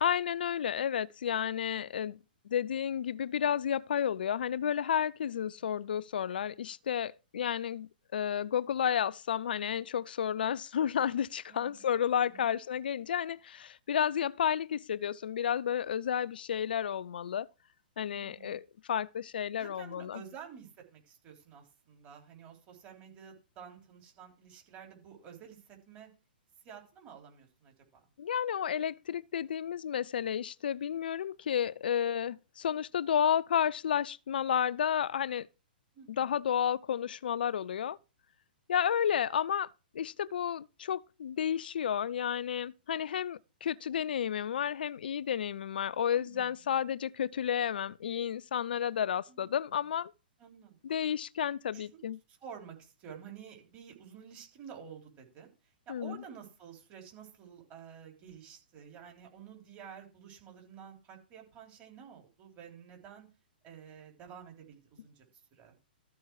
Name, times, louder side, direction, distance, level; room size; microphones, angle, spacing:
voice 1, 0.0-2.2 2.5-17.5 18.0-20.2 28.2-35.5 36.1-38.0 38.7-50.1 50.8-52.2 55.9-56.2, left 9 dB, 70° left, 0.4 m, -31 dB
voice 2, 5.3-5.8 11.5-12.6 18.1-18.6 19.6-26.1 26.6-28.0 35.9-36.4 46.1-46.8 49.3-49.6 50.4-50.8 51.7-55.5 55.9-63.3 63.6-65.8, right 7 dB, 30° right, 3.6 m, -51 dB
13.5 x 4.6 x 4.7 m
hypercardioid pair, 125°, 5 cm